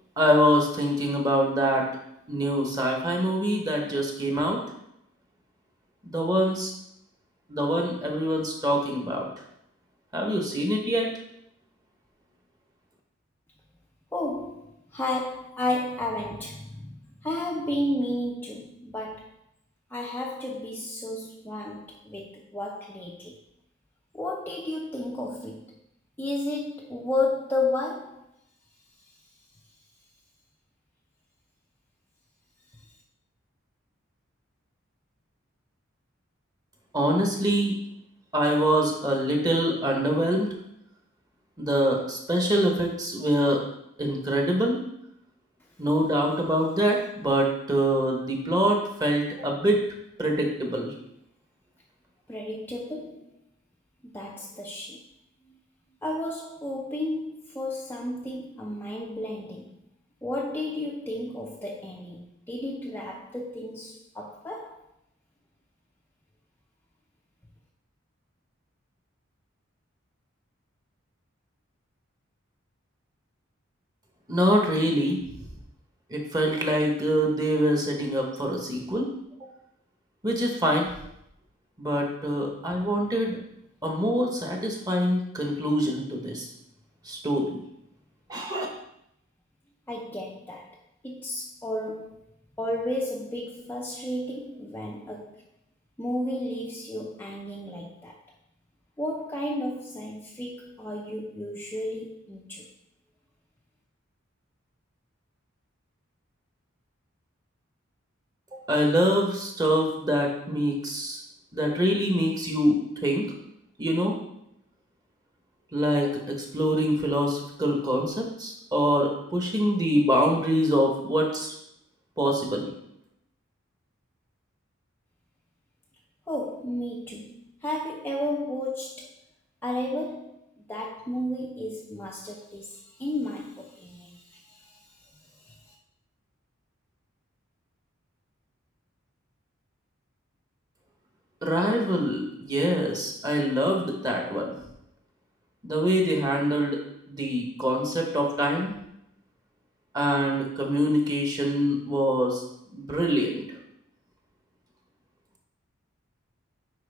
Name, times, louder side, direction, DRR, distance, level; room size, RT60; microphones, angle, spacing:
voice 1, 0.2-1.9 2.3-4.6 6.0-6.7 7.5-9.3 10.1-11.1 36.9-37.7 38.3-40.5 41.6-43.6 44.0-44.8 45.8-49.8 50.2-50.9 74.3-75.2 76.1-79.1 80.2-80.9 81.8-83.4 83.8-86.5 87.0-87.6 88.3-88.7 108.7-111.2 111.5-113.2 113.8-114.1 115.7-121.5 122.2-122.7 141.4-144.5 145.6-146.8 147.1-148.7 149.9-152.4 152.7-153.4, equal, 20° right, 1 dB, 1.2 m, -25 dB
voice 2, 14.1-17.0 17.2-19.3 19.9-23.4 24.1-25.7 26.2-28.2 52.3-53.3 54.0-55.0 56.0-59.8 60.2-64.8 89.9-90.7 91.0-92.2 92.6-95.4 96.0-98.1 99.0-102.7 126.3-129.1 129.6-130.4 130.7-134.9 135.5-135.7, left 1 dB, 10° left, -2 dB, 0.6 m, -32 dB
9.5 x 4.6 x 3.4 m, 0.79 s
head